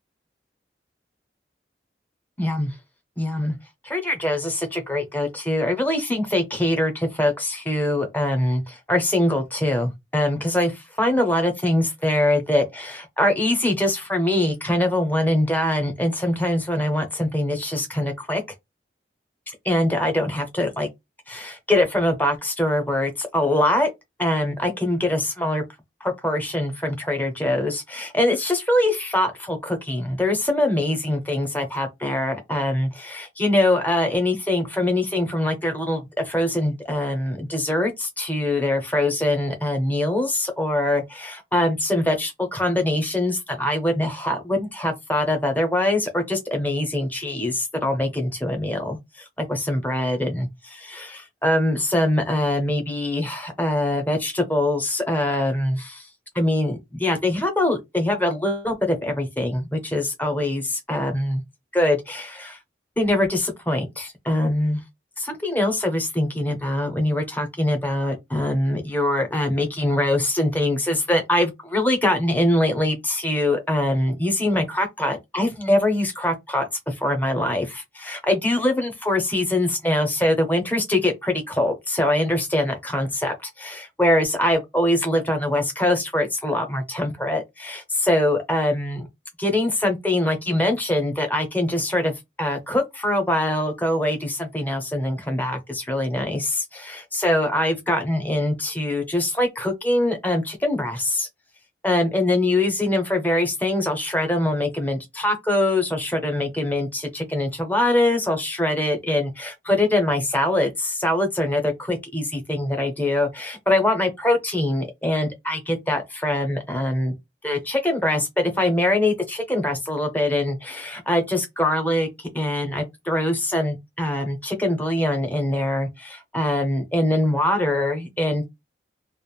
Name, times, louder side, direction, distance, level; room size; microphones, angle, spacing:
voice 1, 2.4-2.7 3.2-3.6 3.8-18.4 19.6-20.9 21.3-23.9 24.2-25.6 26.0-56.1 56.3-61.4 61.7-62.6 63.0-64.8 65.2-89.1 89.4-101.3 101.8-117.1 117.4-128.4, left 1 dB, 10° left, 0.7 m, -23 dB
2.4 x 2.1 x 3.1 m
head